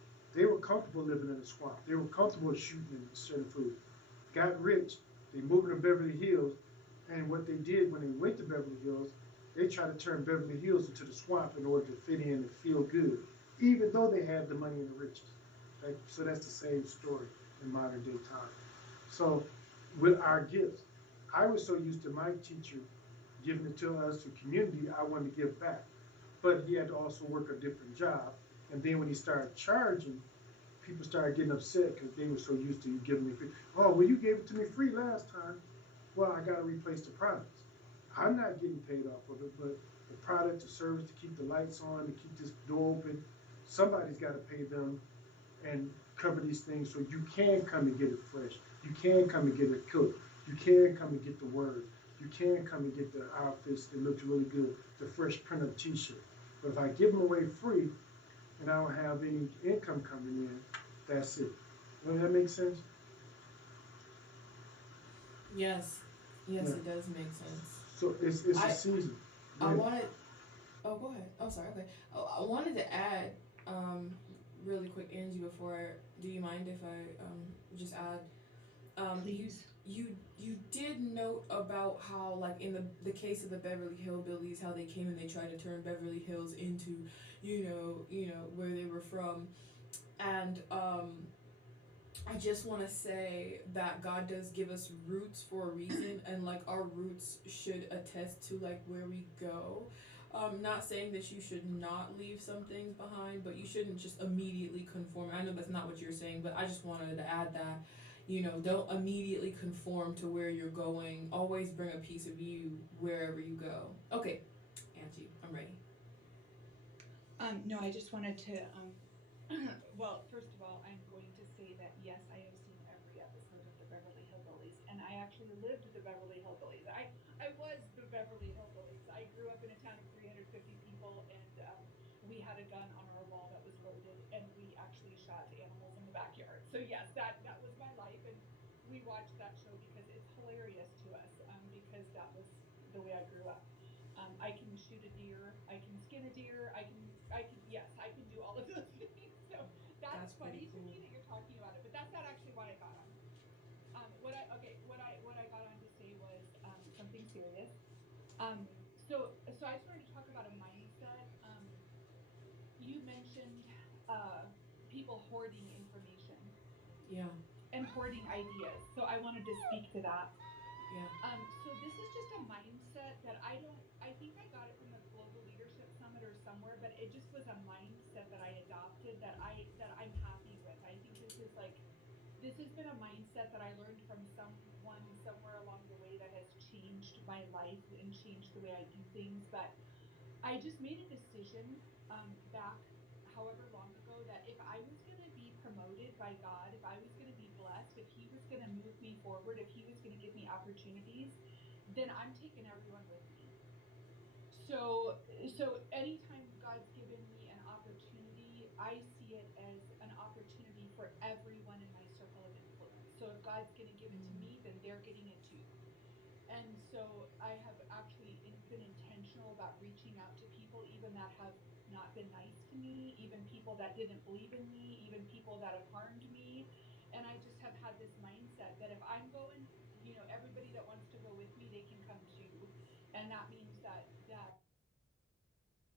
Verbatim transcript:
They were comfortable living in the swamp. They were comfortable shooting and selling food. Got rich. They moved to Beverly Hills. And what they did when they went to Beverly Hills, they tried to turn Beverly Hills into the swamp in order to fit in and feel good, even though they had the money and the riches. Right? So that's the same story in modern day time. So with our gifts, I was so used to my teacher giving it to us, to community, I wanted to give back. But he had to also work a different job. And then when he started charging, people started getting upset because they were so used to you giving me free. Oh, well, you gave it to me free last time. Well, I got to replace the products. I'm not getting paid off of it, but the product, the service, to keep the lights on, to keep this door open, somebody's got to pay them and cover these things so you can come and get it fresh. You can come and get it cooked. You can come and get the word. You can come and get the outfits that look really good, the fresh print of t-shirt. But if I give them away free and I don't have any income coming in, that's it. Does that make sense? Yes. Yes, yeah. It does make sense. So it's it's I, a season. Go I ahead. wanted. Oh, go ahead. Oh, sorry. Okay. Oh, I wanted to add um, really quick, Angie. Before, do you mind if I um, just add? Um, Please. You you you did note about how, like in the the case of the Beverly Hillbillies, how they came and they tried to turn Beverly Hills into, you know, you know where they were from, and um. I just want to say that God does give us roots for a reason, and like our roots should attest to like where we go. Um, not saying that you should not leave some things behind, but you shouldn't just immediately conform. I know that's not what you're saying, but I just wanted to add that, you know, don't immediately conform to where you're going. Always bring a piece of you wherever you go. Okay, Angie, I'm ready. Um, no, I just wanted to, um, well, first of all, I'm going to say that, yes, I have seen every episode of the Beverly Hillbillies, and I actually lived the Beverly Hillbillies. I, I was the Beverly Hillbillies. I grew up in a town of three hundred fifty people, and um, we had a gun on our wall that was loaded, and we actually shot animals in the backyard. So, yes, that, that was my life, and we watched that show because it's hilarious to us, um, because that was the way I grew up. Um, I can shoot a deer, I can skin a deer, I can, I can, yes, I can do all of those things. So that's, that's funny cool. to me that you're talking about it, but that's not actually what I got on. Um, what I, okay, what I, what I got on to say was um, something serious. Um, so, so I just wanted to talk about a mindset. Um, you mentioned uh, people hoarding information. Yeah. And hoarding ideas. So I wanted to speak to that. Yeah. Um, so this is just a mindset that I don't, I think I got it from the Global Leadership Summit or somewhere, but it just was a mindset that I adopted that I, that I'm happy with. I think this is like, this has been a mindset that I learned from someone somewhere along the way that has changed my life and changed the way I do things. But I just made a decision um, back however long ago that if I was going to be promoted by God, if I was going to be blessed, if he was going to move me forward, if he was going to give me opportunities, then I'm taking everyone with me. So, so anytime God's given me an opportunity, I see it as an opportunity for everyone in my circle of influence. So if God's going to give it to me, then they're getting it too. And so I have actually been intentional about reaching out to people, even that have not been nice to me, even people that didn't believe in me, even people that have harmed me. And I just have had this mindset that if I'm going, you know, everybody that wants to go with me, they can come too. And that means that, that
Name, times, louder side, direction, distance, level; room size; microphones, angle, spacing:
voice 1, 0.3-3.7 4.3-5.0 5.3-6.5 7.1-9.1 9.5-13.2 13.6-15.1 15.8-20.7 21.3-22.8 23.4-25.8 26.4-28.3 28.7-30.2 30.8-35.6 36.1-37.4 38.1-39.7 40.2-43.2 43.7-45.0 45.6-51.8 52.2-57.9 58.6-65.6 66.2-66.8 67.2-69.8 70.5-70.8, left 2 dB, 55° left, 0.6 m, -35 dB
voice 2, 65.5-65.8 66.5-67.6 68.5-68.7 69.6-70.1 70.8-71.8 72.1-73.3 73.7-74.1 74.6-74.9 75.1-75.9 76.2-77.5 77.8-78.2 79.0-79.5 79.9-87.0 87.4-89.5 90.2-91.2 92.3-95.3 95.5-97.1 97.5-99.8 100.3-107.7 108.3-114.3 115.0-115.1 115.4-115.6 150.1-150.2 167.1-167.3 170.9-171.1 214.1-214.3, left 1 dB, 30° left, 1.0 m, -41 dB
voice 3, 79.1-79.7 80.4-80.6 95.9-96.2 117.0-119.1 119.5-138.4 138.8-142.5 142.8-153.1 153.9-157.7 158.4-158.8 159.1-161.8 162.8-164.5 164.9-166.5 167.7-170.3 171.2-181.7 182.4-192.8 193.2-203.5 204.5-215.7 216.5-234.5, right 1 dB, 35° right, 0.7 m, -50 dB
Squeak, 167.8-169.8 170.3-172.4, right 4 dB, 80° right, 0.5 m, -50 dB
4.3 x 2.2 x 2.3 m
head